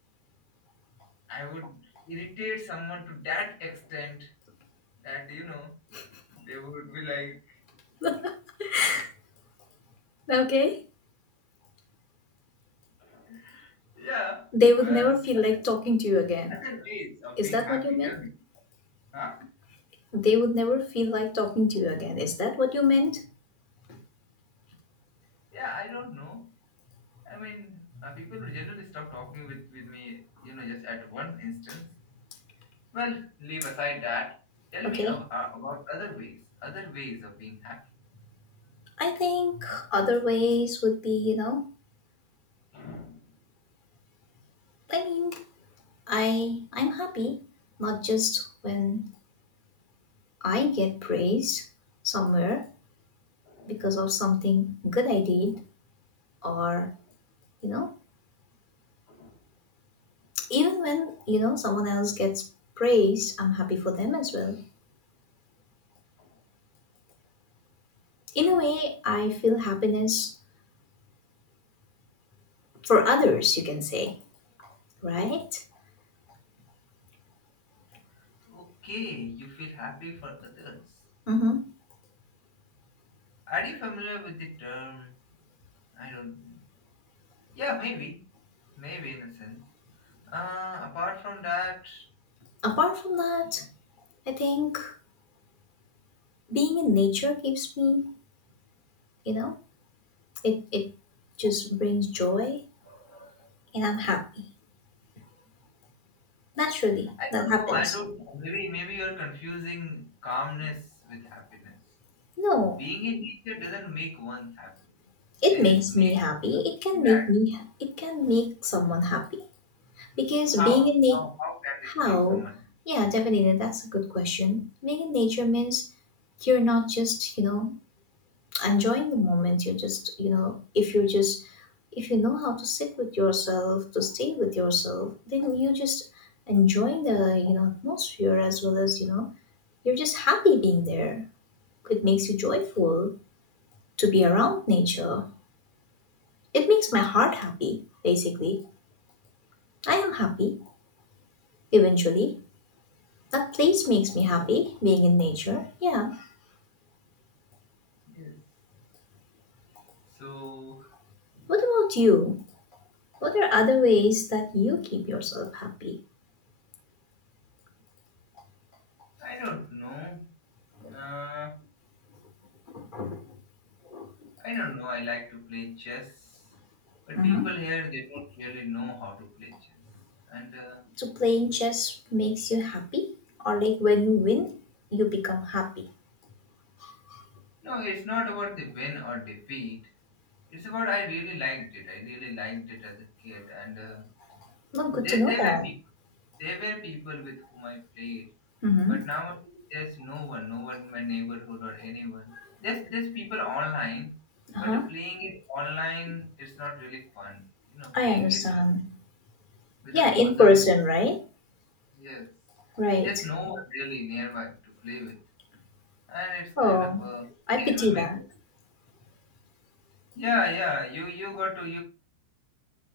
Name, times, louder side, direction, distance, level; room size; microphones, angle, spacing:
voice 1, 1.3-1.8 2.1-4.3 5.0-5.7 6.3-7.4 13.0-13.7 14.0-14.5 14.8-15.7 16.5-18.3 19.1-19.4 25.5-26.5 27.3-31.9 32.9-34.4 34.7-37.8 42.7-43.2 53.5-53.7 59.1-59.3 68.4-68.6 78.5-80.9 83.5-85.1 86.0-86.6 87.6-88.2 88.8-89.6 90.3-92.0 93.6-93.7 107.2-111.8 112.8-114.8 115.5-116.1 116.5-116.6 116.9-117.3 120.5-122.6 154.3-154.5 158.1-158.4 160.2-160.9 169.2-170.3 170.8-171.6 174.4-176.1 177.1-179.5 180.3-180.8 187.6-189.8 190.5-194.0 194.9-195.7 196.4-198.3 198.9-199.4 199.7-202.3 202.6-204.1 204.6-207.4 207.7-208.6 209.8-210.6 212.0-212.3 213.0-215.2 216.1-217.2 217.6-218.2 220.2-221.8, left 4 dB, 70° left, 8.3 m, -35 dB
voice 2, 8.0-8.3 8.6-9.1 10.3-10.8 14.5-16.6 17.4-18.1 20.1-23.2 23.9-24.0 28.4-28.5 34.8-35.2 39.0-41.7 44.9-45.4 46.1-47.4 47.8-49.1 50.4-51.6 52.0-52.6 53.7-55.6 56.4-56.9 57.6-57.9 60.3-62.4 62.8-64.6 68.3-70.3 72.8-74.1 75.0-75.6 81.3-81.6 92.6-93.6 94.2-94.9 96.5-98.1 99.2-99.5 100.4-100.9 101.4-103.3 103.7-104.4 106.5-107.9 112.4-112.8 115.4-119.4 120.0-121.2 121.8-122.5 122.8-125.8 126.4-127.7 128.5-131.6 131.9-136.0 136.5-139.3 139.8-141.2 141.9-143.2 144.0-145.3 146.5-148.6 149.8-150.6 151.7-152.4 153.3-156.3 161.5-162.4 163.2-166.0 170.8-170.9 172.7-173.2 173.9-174.1 177.1-177.5 181.0-183.1 183.4-184.6 184.9-185.7 186.8-187.2 194.7-195.6 198.6-199.0 204.5-204.9 207.9-208.8 209.9-211.2 212.8-213.1 216.6-217.1 217.5-218.2, left 4 dB, 30° left, 0.9 m, -25 dB
13.5 x 5.5 x 3.0 m
omnidirectional pair, 5.5 m